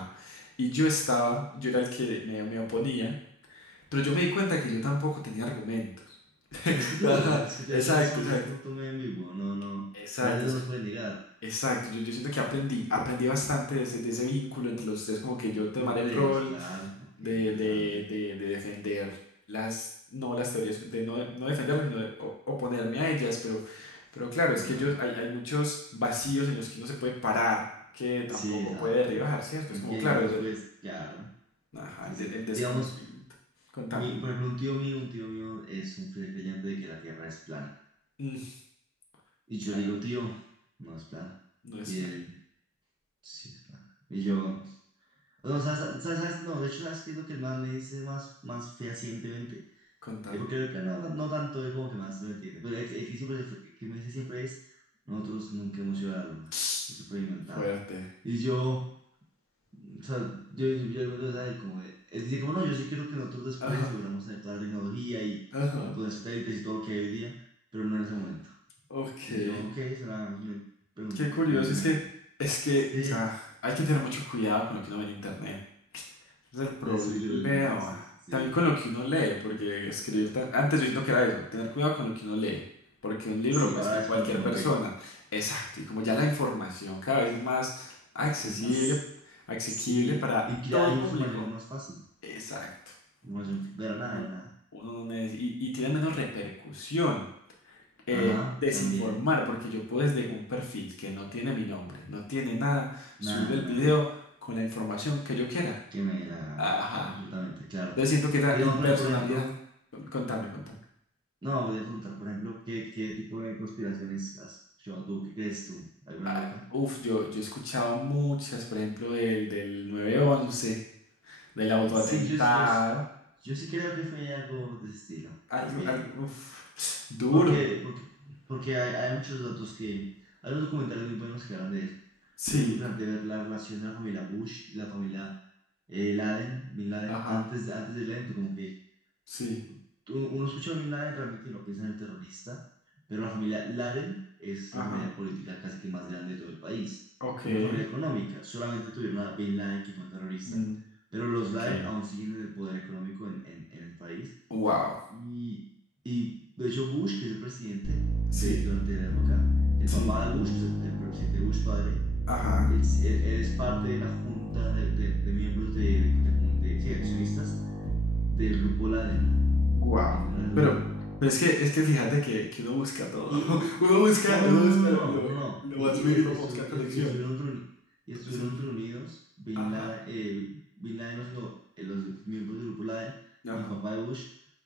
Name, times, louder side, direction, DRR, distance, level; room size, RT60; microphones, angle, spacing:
voice 1, 0.0-3.2 3.5-5.9 6.5-7.4 7.7-8.4 9.9-10.5 11.4-16.5 17.2-19.2 19.5-27.6 27.9-28.4 28.8-30.4 31.7-32.8 33.7-34.0 38.2-38.5 39.6-39.8 41.6-41.9 50.1-50.4 56.5-56.9 57.6-58.0 63.6-63.9 65.5-66.0 68.9-69.6 71.0-72.0 72.4-73.3 73.6-75.6 75.9-76.0 76.5-78.0 78.3-82.6 83.0-84.9 85.3-89.0 89.5-90.4 90.7-91.4 92.2-92.9 94.0-94.2 94.7-97.3 98.1-98.3 98.6-104.1 104.4-105.8 106.6-107.1 108.0-109.4 109.9-110.8 116.7-120.8 121.3-123.0 125.5-127.6 132.4-132.8 137.1-137.4 139.3-139.6 144.7-145.0 147.2-147.8 150.4-150.7 151.7-151.8 154.5-155.0 158.3-158.6 159.9-160.1 162.3-162.7 169.7-170.2 170.6-170.8 171.2-175.3 175.6-177.2 178.1-178.5 179.6-179.9 183.4-183.7, left 2 dB, 80° left, -1 dB, 0.7 m, -29 dB
voice 2, 6.7-9.9 10.2-11.2 15.8-18.0 24.5-24.9 28.2-29.2 29.7-31.3 32.1-33.0 33.9-37.7 39.5-40.4 40.8-41.4 41.8-42.4 43.2-44.7 45.4-49.6 50.3-54.6 55.1-56.5 56.9-57.7 58.2-58.9 59.7-65.4 65.8-67.4 67.7-68.6 69.3-70.6 71.0-72.0 72.9-73.2 76.8-78.0 78.3-78.6 83.6-84.7 88.4-88.9 89.7-92.0 93.2-94.5 98.1-99.3 103.2-103.9 105.9-106.8 107.0-108.0 108.5-109.5 111.4-116.6 121.7-122.8 123.4-125.3 125.6-126.0 127.3-130.1 130.4-132.0 132.5-135.3 135.9-138.7 139.6-139.8 140.1-142.6 143.1-147.0 147.4-150.6 151.1-154.3 155.1-155.7 156.0-158.0 158.3-159.4 159.8-162.0 162.7-167.5 168.2-169.3 170.1-170.7 173.3-173.7 174.1-177.6 178.1-183.1 183.5-184.3, right 1 dB, 20° right, -2 dB, 0.4 m, -34 dB
sound 1, 157.8-171.2, left 1 dB, 80° right, 1.3 m, -27 dB
4.4 x 2.4 x 2.4 m, 0.69 s
head